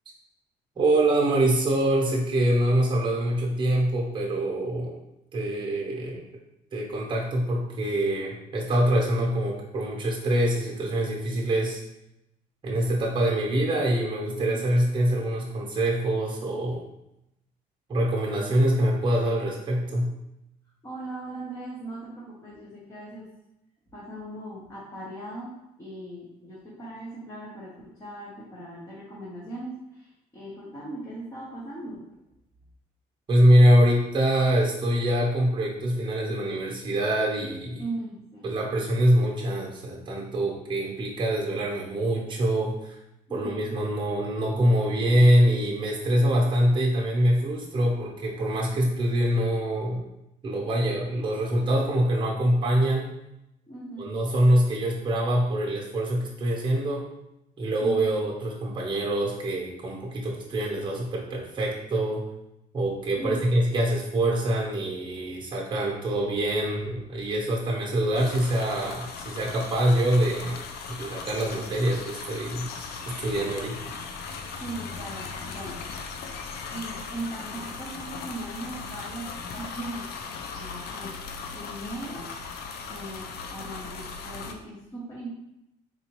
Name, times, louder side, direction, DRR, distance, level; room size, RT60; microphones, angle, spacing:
voice 1, 0.8-5.0 5.3-6.2 6.7-11.8 12.6-16.8 17.9-20.1 33.3-37.8 38.4-43.0 43.3-50.0 50.4-53.1 54.0-57.0 57.6-62.2 62.7-70.6 71.0-73.8, right 1 dB, 30° right, -3 dB, 0.9 m, -24 dB
voice 2, 20.8-23.3 23.9-32.1 37.8-38.5 43.3-43.7 53.7-54.2 57.8-58.2 63.2-63.4 74.5-75.8 76.1-76.2 76.7-80.1 80.5-82.3 82.9-85.3, right 2 dB, 20° left, -7 dB, 0.9 m, -39 dB
sound 1, 68.2-84.5, left 5 dB, 70° left, 0.5 m, -38 dB
4.0 x 2.6 x 3.0 m, 0.86 s
cardioid pair, 110°, 17 cm